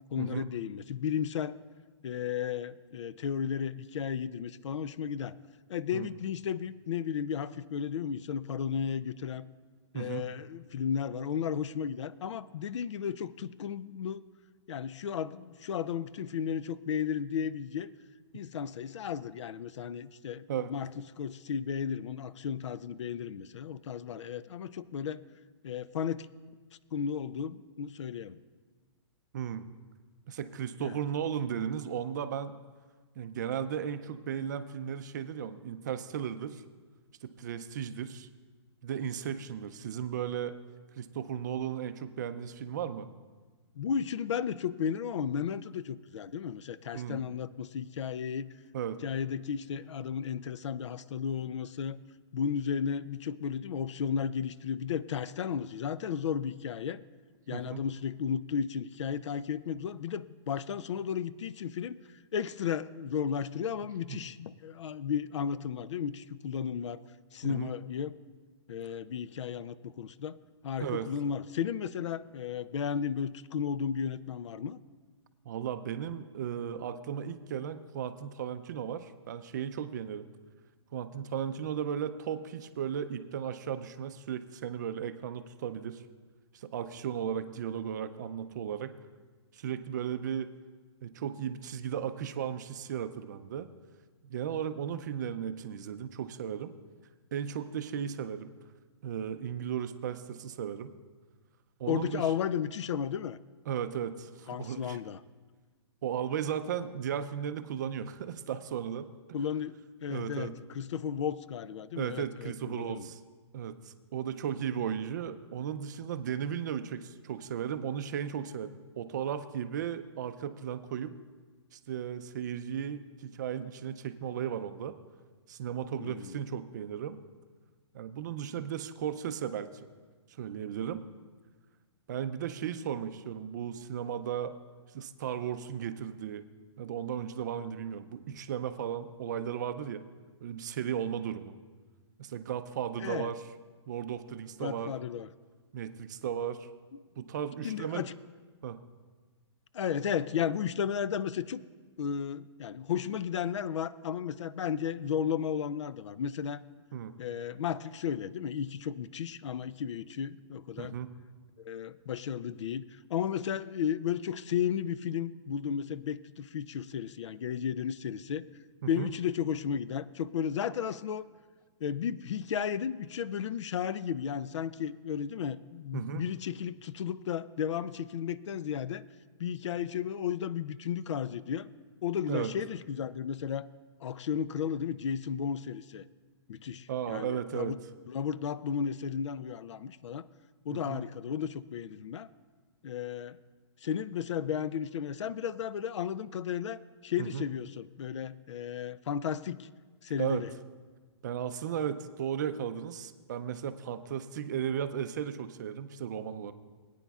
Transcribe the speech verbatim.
Hı Onlara hı. değinmesi, bilimsel e, e, teorileri hikaye yedirmesi falan hoşuma gider. E, Hı David Lynch'te bir ne bileyim bir hafif böyle değil mi insanı paranoyaya götüren hı. e, Hı. filmler var. Onlar hoşuma gider. Ama dediğin gibi çok tutkunlu yani şu ad, şu adamın bütün filmlerini çok beğenirim diyebileceğim insan sayısı azdır. Yani mesela hani işte Evet. Martin Scorsese'yi beğenirim. Onun aksiyon tarzını beğenirim mesela. O tarz var evet ama çok böyle e, fanatik tutkunluğu olduğumu söyleyemem. Hmm. Mesela Christopher Yani Nolan dediniz. Onda ben yani genelde en çok beğenilen filmleri şeydir ya, Interstellar'dır, işte Prestige'dir, bir de Inception'dır. Sizin böyle Christopher Nolan'ın en çok beğendiğiniz film var mı? bu üçünü ben de çok beğenirim ama Memento da çok güzel değil mi? Mesela tersten Hmm. anlatması hikayeyi, Evet. hikayedeki işte adamın enteresan bir hastalığı olması, bunun üzerine birçok böyle değil mi opsiyonlar geliştiriyor. Bir de tersten anlatıyor. Zaten zor bir hikaye. Hı Yani hı. adamı sürekli unuttuğu için hikayeyi takip etmek zor. Bir de baştan sona doğru gittiği için film ekstra zorlaştırıyor ama müthiş e, bir anlatım var değil mi? Müthiş bir kullanım var. Hı hı. Sinemayı e, bir hikaye anlatma konusunda harika Evet. kullanım var. Senin mesela e, beğendiğin böyle tutkun olduğun bir yönetmen var mı? Valla benim e, aklıma ilk gelen Quentin Tarantino var. Ben şeyi çok beğenirim. Quentin Tarantino da böyle top hiç böyle ipten aşağı düşmez. Sürekli seni böyle ekranda tutabilir. İşte aksiyon olarak, diyalog olarak, anlatı olarak. Sürekli böyle bir e, çok iyi bir çizgide akış varmış hissi yaratır bende. Genel olarak onun filmlerinin hepsini izledim. Çok severim. En çok da şeyi severim. E, Inglourious Basterds'ı severim. Onun Oradaki dış... albay da müthiş ama değil mi? Evet, evet. Hans Landa. O albayı zaten diğer filmlerinde kullanıyor daha sonradan. Kullanıyor. Evet Evet, evet. evet. Christopher Waltz galiba değil mi? Evet, Evet evet, evet Christopher Waltz. kullanıyor. Evet. O da çok iyi bir oyuncu. Onun dışında Denis Villeneuve'ü çok, çok severim. Onun şeyini çok severim. Fotoğraf gibi arka plan koyup işte seyirciyi hikayenin içine çekme olayı var onda. Sinematografisini Hmm. çok beğenirim. Yani bunun dışında bir de Scorsese belki söyleyebilirim. Ben bir de şeyi sormak istiyorum. Bu sinemada işte Star Wars'un getirdiği ya da ondan önce de var mıydı bilmiyorum. Bu üçleme falan olayları vardır ya. Böyle bir seri olma durumu. Mesela Godfather'da var, Evet. Lord of the Rings'te var, Godfather'da var. Matrix'te var. Bu tarz Şimdi üçleme... açık Ha, Evet evet yani bu işlemelerden mesela çok e, yani hoşuma gidenler var ama mesela bence zorlama olanlar da var. Mesela hı, e, Matrix öyle değil mi? İlki çok müthiş ama iki ve üçü o hı, kadar hı, e, başarılı değil. Ama mesela e, böyle çok sevimli bir film buldum mesela Back to the Future serisi yani Geleceğe Dönüş serisi. hı, Benim hı. üçü de çok hoşuma gider. Çok böyle zaten aslında o e, bir hikayenin üçe bölünmüş hali gibi yani sanki öyle değil mi? Hı hı. Biri çekilip tutulup da devamı çekilmekten ziyade bir hikaye içeriyor. O yüzden bir bütünlük arz ediyor. O da güzel. Şey de Evet. güzeldir mesela aksiyonun kralı değil mi? Jason Bourne serisi. Müthiş. Aa, Yani evet, Robert, evet. Robert Ludlum'un eserinden uyarlanmış falan. Hı O da hı. harikadır. O da çok beğenirim ben. Ee, senin mesela beğendiğin işte mesela sen biraz daha böyle anladığım kadarıyla Hı şey de hı. seviyorsun. Böyle e, fantastik serileri. Evet. Ben aslında evet doğru yakaladınız. Ben mesela fantastik edebiyat eseri de çok severim. İşte roman olarak.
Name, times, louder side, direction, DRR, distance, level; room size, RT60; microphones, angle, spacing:
voice 1, 0.1-1.6 2.0-5.4 5.7-9.4 9.9-14.2 14.7-17.9 18.3-25.2 25.6-26.3 26.9-28.4 30.8-31.0 43.8-48.5 49.0-52.0 52.3-57.0 57.5-62.0 62.3-67.0 67.3-68.1 68.7-70.4 70.6-74.8 101.9-103.4 104.5-105.2 109.3-109.7 110.0-113.1 125.9-126.4 143.0-143.3 144.6-145.3 147.6-148.1 149.7-151.6 152.0-156.6 157.2-161.0 161.6-162.8 163.1-168.4 168.9-171.2 171.8-179.0 179.4-181.7 182.0-183.7 184.0-186.0 186.5-187.8 188.1-190.3 190.7-192.3 192.8-193.4 193.8-199.7 200.0-200.5, left 8 dB, 80° left, 17 dB, 0.4 m, -34 dB
voice 2, 9.9-10.3 20.5-20.7 29.3-29.7 30.3-32.6 33.2-36.6 37.2-38.3 38.8-40.5 41.0-43.1 46.9-47.2 48.7-49.0 57.5-57.9 64.1-64.2 67.4-67.7 70.8-71.1 75.4-80.3 80.9-86.0 86.5-89.0 89.5-90.5 91.0-93.7 94.2-96.7 97.3-98.5 99.0-100.9 101.8-102.3 103.7-105.0 106.0-109.1 110.1-110.6 112.0-113.2 113.5-121.1 121.7-125.0 125.5-127.2 127.9-129.9 130.4-131.0 132.1-134.5 134.9-136.4 136.8-140.1 140.4-141.5 142.2-143.4 143.9-144.9 145.7-146.7 147.2-148.1 148.6-148.8 156.9-157.1 160.8-161.1 168.8-169.1 175.9-176.2 182.3-182.5 186.9-187.7 190.7-191.0 197.2-197.5 200.2-200.4 201.2-206.5, right 9 dB, 40° right, 10 dB, 0.4 m, -35 dB
20.5 x 9.2 x 2.3 m, 1.4 s
hypercardioid pair, 170°, 15 cm